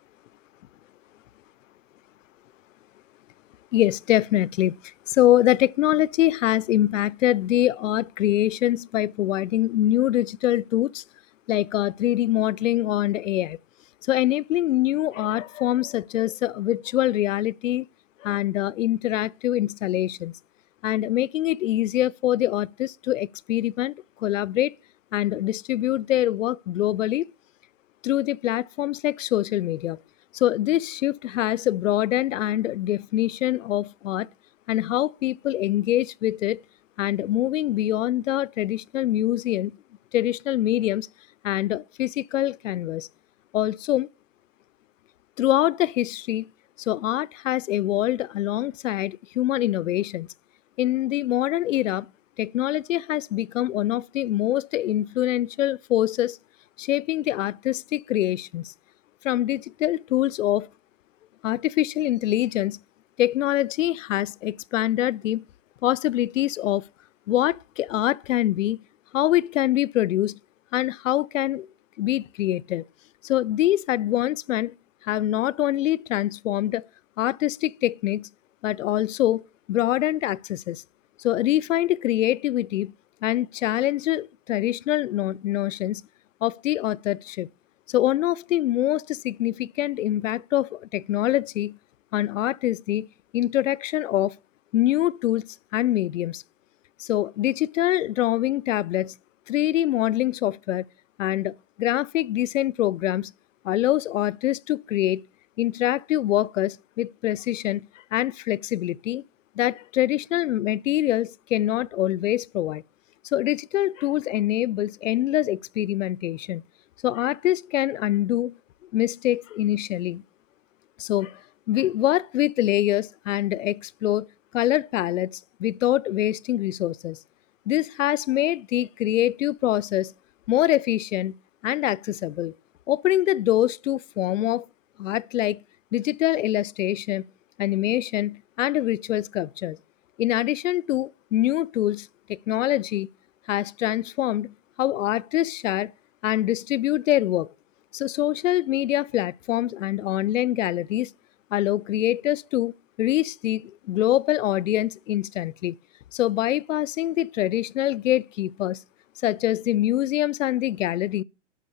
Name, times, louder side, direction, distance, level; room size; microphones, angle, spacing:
voice 1, 3.7-11.0 11.5-13.6 14.1-17.9 18.2-20.3 20.8-23.9 24.2-24.7 25.1-27.3 28.0-30.0 30.3-34.3 34.7-36.6 37.0-39.7 40.1-41.1 41.4-43.1 43.5-44.1 45.4-46.4 46.8-50.3 50.8-52.1 52.4-56.4 56.8-58.7 59.2-60.7 61.4-62.8 63.2-65.5 65.8-66.9 67.3-68.8 69.1-70.3 70.7-71.7 72.0-72.8 73.2-74.7 75.0-76.9 77.2-78.3 78.6-79.4 79.7-80.8 81.2-82.9 83.2-86.0 86.4-87.5 87.9-91.7 92.1-93.1 93.3-94.4 94.7-96.4 97.0-99.1 99.5-100.9 101.2-103.3 103.6-105.2 105.6-109.2 109.6-112.8 113.3-116.6 117.0-118.5 118.9-120.2 121.0-121.4 121.7-124.3 124.5-127.2 127.7-130.1 130.5-131.4 131.6-132.5 132.9-134.7 135.0-135.6 135.9-137.3 137.6-139.8 140.2-143.1 143.5-145.9 146.2-147.5 147.9-151.1 151.5-152.7 153.0-155.8 156.1-158.8 159.2-161.2, left 14 dB, 90° left, 0.5 m, -24 dB
12.0 x 5.3 x 6.9 m
hypercardioid pair, 175°, 37 cm